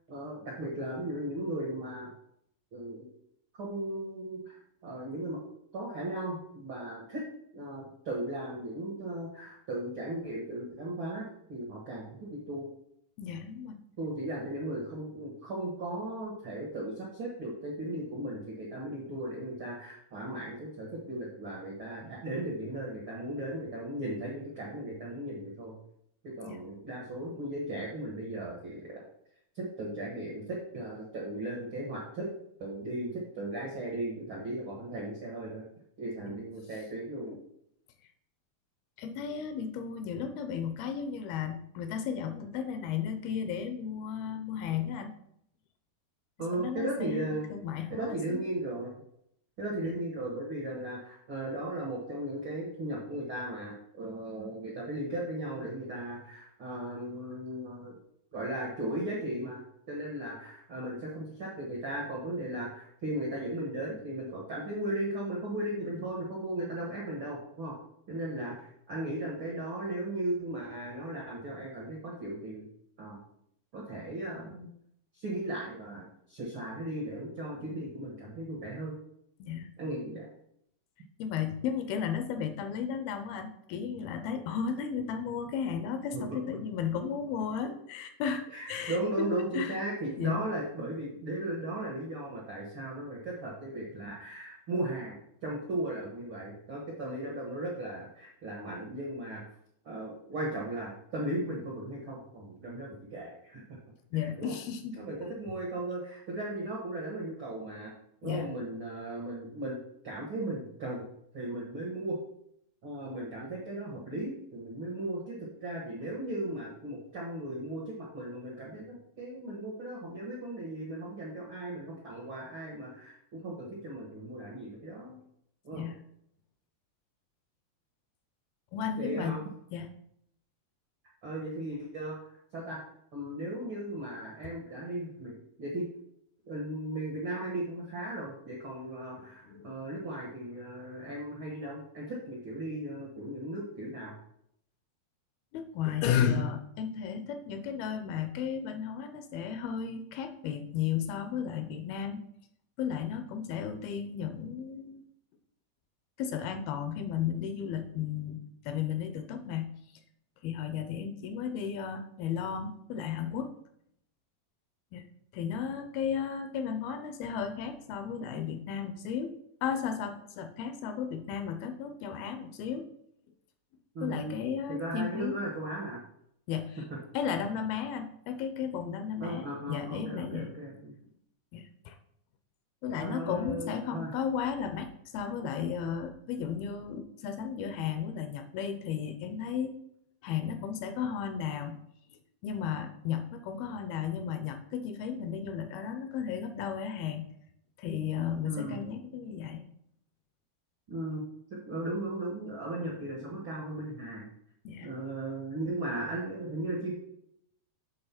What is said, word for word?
Ờ, đặc biệt là ví dụ những người mà ừ, không ờ, những người mà có khả năng và thích ờ, tự làm những ờ, tự trải nghiệm tự khám phá thì họ càng thích đi tour. Dạ đúng rồi. Tour chỉ dành cho những người không không có thể tự sắp xếp được cái chuyến đi của mình thì người ta mới đi tour, để người ta thỏa mãn cái sở thích du lịch và người ta đã đến được những nơi người ta muốn đến, người ta muốn nhìn thấy những cái cảnh mà người ta muốn nhìn được thôi. Chứ Dạ. còn đa số của giới trẻ của mình bây giờ thì ờ, thích tự trải nghiệm, thích ờ, tự lên kế hoạch, thích tự đi, thích tự lái xe đi, thậm chí là còn không thèm đi xe hơi nữa, đi thành đi xe tuyến luôn. Em thấy á, đi tour nhiều lúc nó bị một cái giống như là người ta sẽ dẫn mình tới nơi này nơi kia để mua mua hàng á anh. Sau đó Ừ, cái nó đó thì sẽ ờ, thương mại cái hóa đó thì đương xíu. nhiên rồi, cái đó thì đương nhiên rồi, bởi vì là, là ờ, đó là một trong những cái thu nhập của người ta mà. Ờ, người ta phải liên kết với nhau để người ta ờ, gọi là chuỗi giá trị mà, cho nên là ờ, mình sẽ không xuất sắc được người ta. Còn vấn đề là khi người ta dẫn mình đến thì mình có cảm thấy willing không, mình không willing thì mình thôi, mình không mua, người ta đâu có ép mình đâu, đúng không? Cho nên là anh nghĩ rằng cái đó nếu như mà nó làm cho em cảm thấy khó chịu thì ờ, có thể ờ, suy nghĩ lại và sửa soạn nó đi để cho chuyến đi của mình cảm thấy vui vẻ hơn. Dạ. Anh nghĩ như vậy. Nhưng mà giống như kiểu là nó sẽ bị tâm lý đám đông á anh, kiểu như là thấy ồ thấy người ta mua cái hàng đó cái xong cái tự nhiên mình cũng muốn mua á. Đúng đúng đúng, chính xác, thì Dạ. đó là bởi vì đấy là- đó là lý do mà tại sao nó phải kết hợp cái việc là mua hàng trong tour là như vậy đó. Cái tâm lý đám đông nó rất là là mạnh, nhưng mà ờ, quan trọng là tâm lý của mình có vững hay không, còn trong đó mình kệ. Dạ. Nó mình có thích mua hay không thôi, thực ra thì nó cũng là đánh vào nhu cầu mà, đúng Dạ. không? Mình ờ, mình mình cảm thấy mình cần thì mình mới mua. Ờ, mình cảm thấy cái đó hợp lý thì mình mới mua, chứ thực ra thì nếu như mà một trăm người mua trước mặt mình mà mình cảm thấy đó, cái mình mua cái đó không giải quyết vấn đề gì, mình không dành cho ai, mình không tặng quà ai, mà cũng không cần thiết cho mình thì mình mua làm gì với cái đó, đúng không? Dạ. Ủa anh nhưng Thì mà ờ, dạ. ờ, vậy thì ờ, sao ta. Ừm, nếu như mà em đã đi mình vậy thì ừ, mình Việt Nam em đi cũng khá rồi, vậy còn ờ, ờ, nước ngoài thì ờ, em hay đi đâu, em thích những kiểu đi ờ, của những nước kiểu nào? Nước ngoài thì ờ, em thể thích những cái nơi mà cái văn hóa nó sẽ hơi khác biệt nhiều so với lại Việt Nam, với lại nó cũng sẽ ưu tiên những cái sự an toàn khi mà mình đi du lịch. Ừ, tại vì mình đi tự túc mà, thì hồi giờ thì em chỉ mới đi ờ, Đài Loan với lại Hàn Quốc. Dạ. Thì nó cái ờ, cái văn hóa nó sẽ hơi khác so với lại Việt Nam một xíu, à, so, so, so, khác so với Việt Nam và các nước châu Á một xíu, với lại Ừm, cái ờ, thì có chi hai cái nước đó phí. là châu Á mà. Dạ ấy là Đông Nam Á anh, cái cái cái vùng Đông Nam Ờ, Á. ờ, ờ, Dạ ok ý là ok vậy. ok. Dạ. Với lại nó cũng Ờ, sẽ không có quá là mắc so với lại ờ, ví dụ như so sánh giữa Hàn với lại Nhật đi, thì em thấy Hàn nó cũng sẽ có hoa anh đào, nhưng mà Nhật nó cũng có hoa anh đào, nhưng mà Nhật cái chi phí mình đi du lịch ở đó nó có thể gấp đôi ở Hàn, thì ờ, mình sẽ cân ừm, nhắc cái như vậy. ừm, tức- ờ, đúng đúng đúng, ở bên Nhật thì đời sống nó cao hơn bên Hàn. Dạ. Ờ, nhưng mà anh hình như là chi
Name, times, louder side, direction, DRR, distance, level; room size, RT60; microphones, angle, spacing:
voice 1, 0.1-2.1 2.7-3.1 3.5-4.6 4.8-5.4 5.7-7.2 7.5-12.7 14.0-25.8 26.2-29.1 29.5-32.3 32.6-35.6 36.0-37.3 46.4-47.5 47.9-48.9 49.6-57.9 58.3-59.6 59.9-67.8 68.1-72.7 73.0-73.2 73.7-74.7 75.1-79.0 79.8-80.3 86.1-86.6 88.5-99.4 99.8-103.6 104.1-104.5 105.0-107.9 108.2-109.8 110.0-111.0 111.3-112.2 112.8-125.2 125.6-125.8 129.0-129.4 131.2-132.8 133.1-135.9 136.5-144.1 173.9-174.4 174.7-176.0 179.2-180.9 182.9-184.1 198.4-198.8 200.9-201.2 201.5-204.3 204.8-206.9, right 1 dB, 75° right, -3 dB, 1.1 m, -36 dB
voice 2, 13.2-13.8 26.4-26.6 36.2-36.3 37.3-37.4 39.0-45.1 46.5-48.5 49.8-50.0 79.4-79.7 81.2-89.8 90.2-90.4 104.1-105.0 108.2-108.5 125.7-126.0 128.7-129.4 129.7-129.9 139.4-139.7 145.5-152.2 152.8-155.0 156.2-159.7 160.4-163.5 164.9-165.0 165.3-169.3 169.6-172.9 174.0-175.4 176.5-176.8 177.1-180.5 181.5-182.0 182.8-184.9 185.1-189.8 190.2-191.8 192.4-197.2 197.8-199.6 204.7-204.9, left 7 dB, 80° left, 8 dB, 2.4 m, -34 dB
7.8 x 3.6 x 5.8 m, 0.72 s
omnidirectional pair, 4.6 m